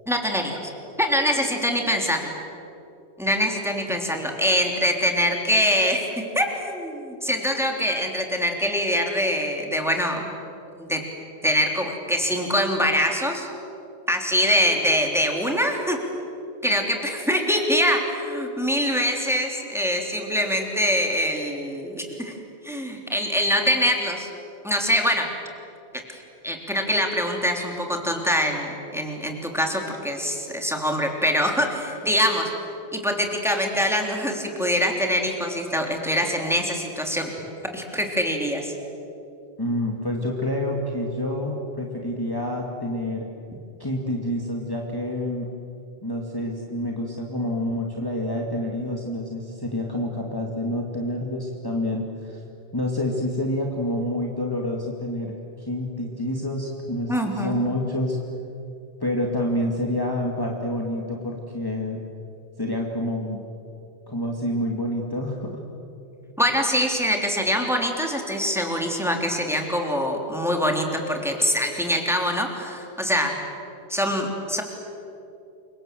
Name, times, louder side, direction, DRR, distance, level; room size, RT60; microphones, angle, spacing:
voice 1, 0.1-0.7 1.0-2.3 3.2-6.1 6.3-10.2 10.8-11.0 11.4-13.5 14.1-16.0 16.6-22.3 22.6-24.3 24.6-25.3 26.4-32.5 32.9-37.3 37.7-38.7 57.1-57.6 66.4-73.3 73.9-74.6, equal, ahead, 2 dB, 3.4 m, -24 dB
voice 2, 39.6-43.3 43.8-45.5 46.0-52.4 52.7-58.2 59.0-62.0 62.6-63.4 64.1-65.6, left 1 dB, 20° left, -1 dB, 2.3 m, -28 dB
29.0 x 25.0 x 7.7 m, 2.8 s
omnidirectional pair, 1.1 m